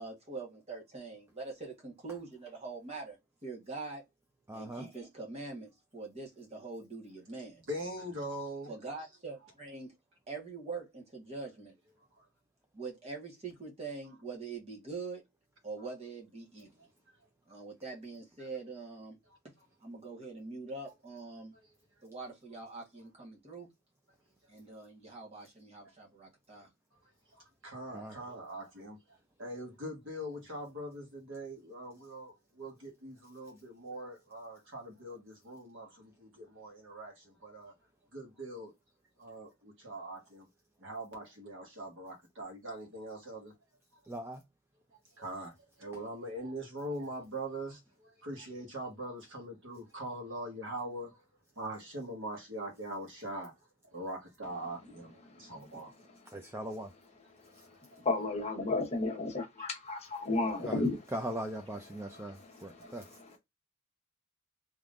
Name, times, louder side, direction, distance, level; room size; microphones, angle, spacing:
voice 1, 0.0-4.0 4.5-7.6 8.7-9.9 10.3-11.7 12.7-15.2 15.6-16.7 17.5-19.2 19.8-21.5 22.0-23.7 24.5-26.7, right 3 dB, 30° right, 1.3 m, -44 dB
voice 2, 4.5-4.9 27.9-28.2 44.1-44.4 56.3-56.9 60.6-60.8 61.1-63.1, right 1 dB, 10° right, 0.5 m, -39 dB
voice 3, 7.7-8.7 12.2-12.3 19.3-19.4 25.8-25.9 27.3-29.0 29.4-37.7 38.1-38.7 39.2-40.5 40.8-43.5 45.2-51.2 51.6-53.5 53.9-55.9 57.9-58.0 59.6-59.7 62.1-62.2 62.8-62.9, right 1 dB, 60° right, 1.5 m, -42 dB
voice 4, 57.4-61.0 61.9-63.4, left 2 dB, 30° left, 0.9 m, -34 dB
3.6 x 3.0 x 2.5 m
head